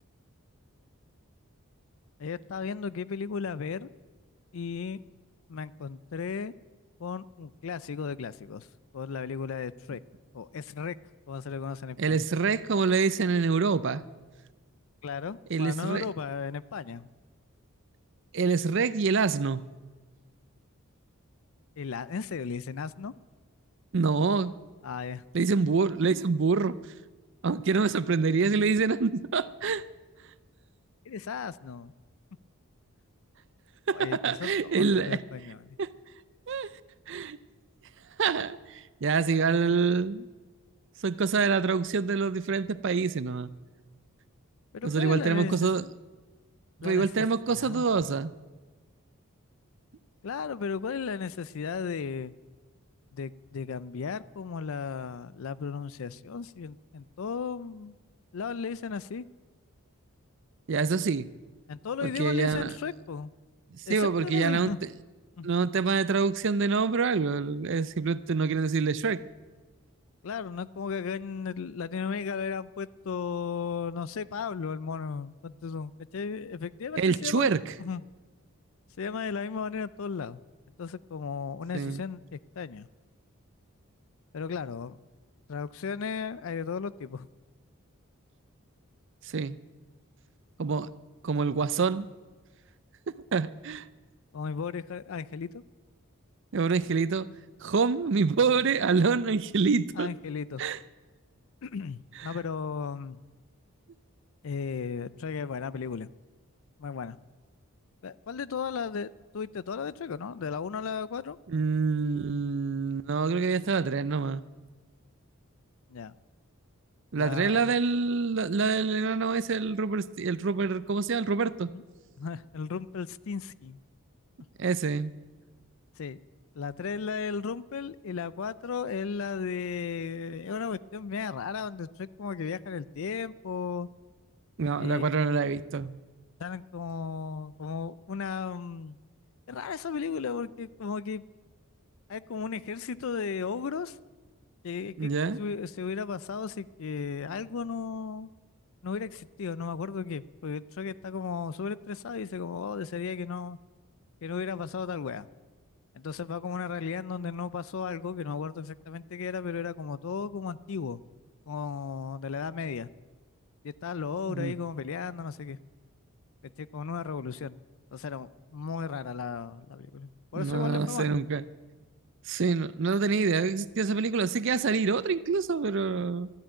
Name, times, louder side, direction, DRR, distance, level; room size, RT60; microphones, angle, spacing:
voice 1, 2.2-3.9 4.5-5.0 5.5-6.5 7.0-8.7 8.9-10.0 10.3-11.0 11.3-12.3 15.0-17.1 21.8-23.1 24.8-25.2 27.8-27.9 31.1-31.9 33.9-35.8 44.7-45.9 46.8-47.3 47.5-47.8 50.2-52.3 53.1-57.9 58.3-59.2 61.7-63.3 63.9-64.8 65.4-65.6 70.2-78.0 79.0-80.4 80.8-82.9 84.3-85.0 85.5-87.3 94.3-95.6 99.9-100.6 101.6-103.2 104.4-106.1 106.8-107.2 108.0-111.4 115.9-116.1 117.2-117.7 121.7-121.8 122.2-123.8 126.0-126.2 126.6-133.9 134.8-135.0 136.4-139.0 139.5-141.3 142.1-144.0 144.6-148.3 148.8-153.6 154.2-155.3 155.9-161.0 161.5-162.9 163.6-165.6 166.6-167.5 167.9-171.1, left 6 dB, 65° left, 18 dB, 0.4 m, -35 dB
voice 2, 12.0-14.0 15.5-16.0 18.3-19.6 23.9-24.5 25.3-26.8 27.4-29.8 33.9-35.2 35.8-35.9 36.5-36.7 37.1-37.4 38.2-40.3 41.0-43.5 44.8-45.8 46.8-48.3 60.7-61.3 62.0-62.7 63.9-64.7 65.4-69.2 77.0-77.6 81.7-82.0 89.3-89.6 90.6-90.9 91.2-92.1 93.3-93.8 96.5-97.3 97.6-100.1 100.6-100.8 111.5-114.4 117.1-121.7 124.6-125.1 134.6-135.9 145.0-145.4 164.3-164.5 170.3-171.4 172.3-176.3, right 5 dB, 55° right, 16 dB, 0.5 m, -26 dB
13.0 x 12.5 x 8.9 m, 1.3 s
head